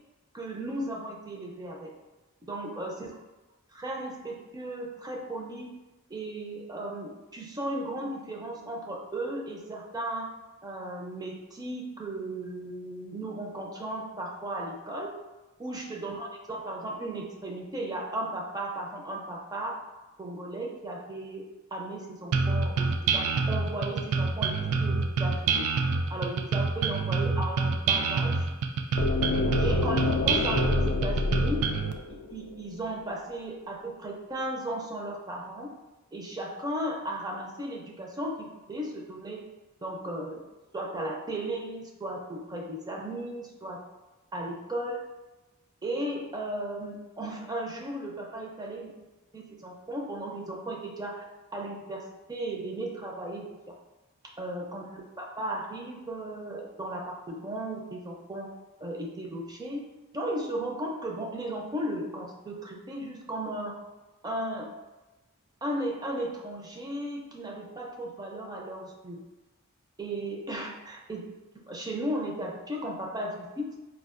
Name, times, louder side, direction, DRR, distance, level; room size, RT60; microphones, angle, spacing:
voice 1, 0.3-1.9 2.5-3.1 3.7-5.7 6.1-10.3 10.6-15.2 15.6-19.8 20.2-21.4 21.7-25.7 26.1-28.5 29.5-31.7 32.1-35.7 36.1-39.4 39.8-40.4 40.7-43.8 44.3-45.0 45.8-48.9 49.3-51.2 51.5-52.0 52.3-53.5 54.4-58.5 58.8-59.8 60.1-63.7 64.2-64.7 65.6-69.2 70.0-71.3 71.7-73.7, right 1 dB, 20° right, 0 dB, 0.4 m, -35 dB
sound 1, 22.3-31.9, right 4 dB, 85° right, 0.3 m, -27 dB
sound 2, 29.0-32.9, left 3 dB, 50° left, 0.3 m, -28 dB
4.3 x 2.3 x 2.4 m, 1.1 s
head